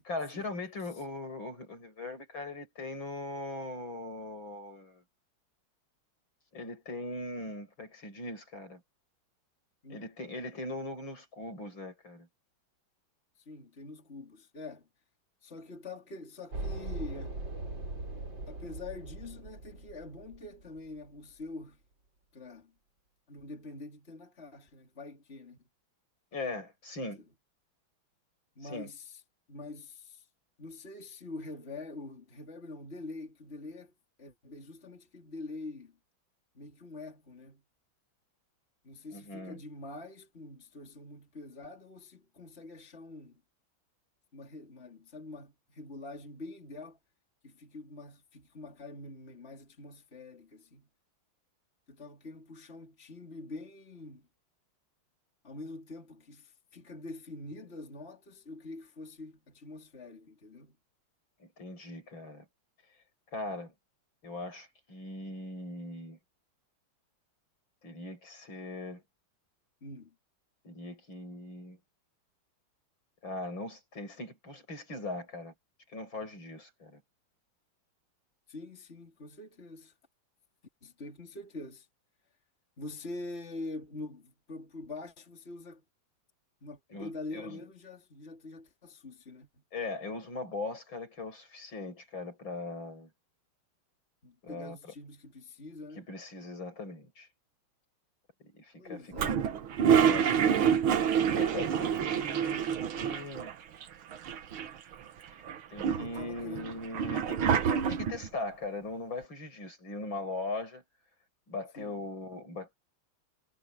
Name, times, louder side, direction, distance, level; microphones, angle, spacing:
voice 1, 0.1-5.0 6.5-8.8 9.9-12.3 26.3-27.3 28.6-28.9 39.1-39.6 61.4-62.5 63.3-63.7 64.2-66.2 67.8-69.0 70.6-71.8 73.2-75.5 75.9-77.0 86.9-87.6 89.7-93.1 94.4-94.8 96.0-97.3 98.4-99.3 99.9-100.7 101.3-103.5 105.7-107.5 107.9-110.8 111.5-112.7, left 2 dB, 65° left, 8.1 m, -40 dB
voice 2, 13.4-14.9 15.4-17.4 18.5-21.8 22.3-22.7 23.3-25.7 27.2-27.3 28.6-29.2 29.5-30.3 30.6-33.9 34.2-36.0 36.6-37.6 38.8-43.4 44.3-47.0 47.4-50.9 51.9-54.3 55.4-60.8 69.8-70.2 78.5-79.9 80.8-81.9 82.8-85.8 86.6-89.6 94.2-96.1 98.8-99.5 106.0-106.7 107.5-107.9 111.8-112.0, left 2 dB, 30° left, 3.5 m, -45 dB
sound 1, 16.5-20.8, right 2 dB, 60° right, 6.4 m, -40 dB
Toilet flush, 99.2-103.5 103.8-103.9 104.1-104.9 105.5-108.3, right 8 dB, 80° right, 2.1 m, -27 dB
omnidirectional pair, 2.2 m